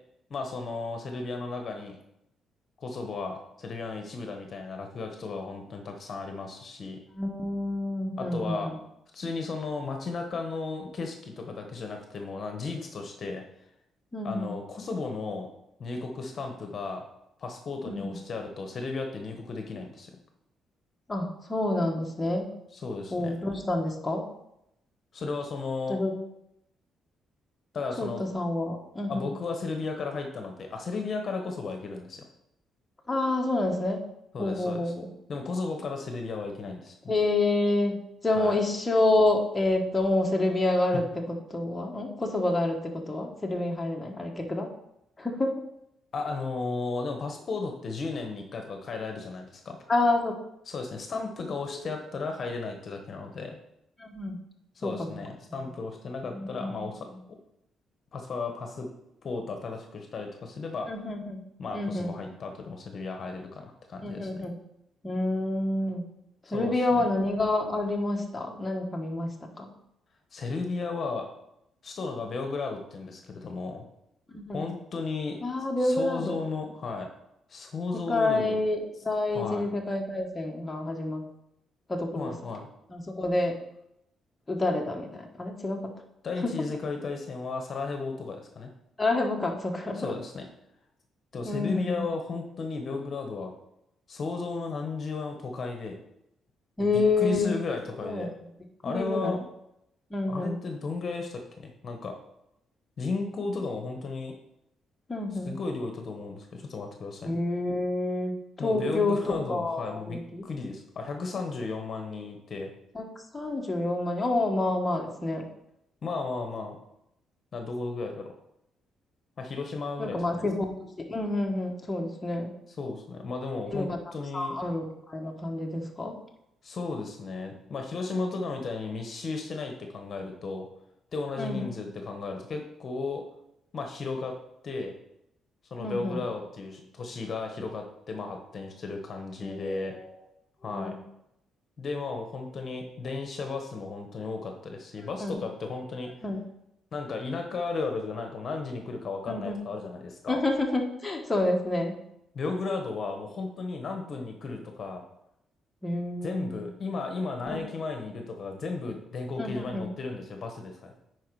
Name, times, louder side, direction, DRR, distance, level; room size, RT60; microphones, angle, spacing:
voice 1, 0.3-2.0 2.8-7.0 8.2-8.7 9.1-13.4 14.2-15.5 15.8-17.0 17.4-20.1 22.7-23.4 25.1-26.0 27.7-28.2 29.1-32.2 34.3-34.9 35.3-36.9 38.4-38.5 40.9-41.0 46.1-49.8 50.7-53.6 54.7-57.1 58.1-58.9 59.2-61.0 61.6-64.5 66.5-67.1 70.3-71.3 71.8-73.9 74.5-75.4 75.8-77.1 77.5-78.6 79.3-79.7 82.1-82.7 86.2-88.7 89.9-90.4 91.3-93.5 94.1-96.0 96.8-98.3 98.8-99.5 100.3-102.2 103.0-104.3 105.5-107.4 108.6-112.7 116.0-116.8 117.5-118.3 119.4-120.5 122.8-124.6 126.6-130.7 131.1-133.2 133.7-134.3 134.6-134.9 135.7-140.0 140.6-141.0 141.8-146.1 146.9-150.4 152.3-155.0 156.2-160.9, left 3 dB, 50° left, 4 dB, 1.1 m, -34 dB
voice 2, 7.2-8.7 14.1-14.5 17.8-18.1 21.1-22.5 23.1-24.3 25.9-26.2 28.0-29.3 33.1-34.0 34.4-35.0 37.1-38.0 38.2-44.7 45.2-45.6 49.9-50.3 51.7-51.8 54.0-54.4 54.8-55.2 56.3-56.7 60.9-61.4 61.7-62.1 64.0-64.6 65.0-66.0 66.5-69.7 74.3-74.6 75.4-76.4 78.1-81.2 81.9-82.3 82.9-83.6 84.5-85.1 85.4-85.9 86.4-86.5 89.0-90.1 91.4-92.1 96.8-97.5 98.0-98.3 98.8-99.4 100.1-100.6 105.1-105.6 107.2-110.4 112.9-113.0 113.3-115.5 120.0-122.5 123.7-124.0 124.3-126.2 131.4-131.6 135.8-136.2 139.4-140.0 140.7-141.0 145.2-145.4 146.2-146.4 149.3-149.6 150.3-152.0 155.8-156.7 157.5-157.6 159.4-159.9, left 2 dB, 20° left, 1 dB, 1.4 m, -28 dB
9.4 x 4.8 x 4.8 m, 0.82 s
cardioid pair, 90°, 0 cm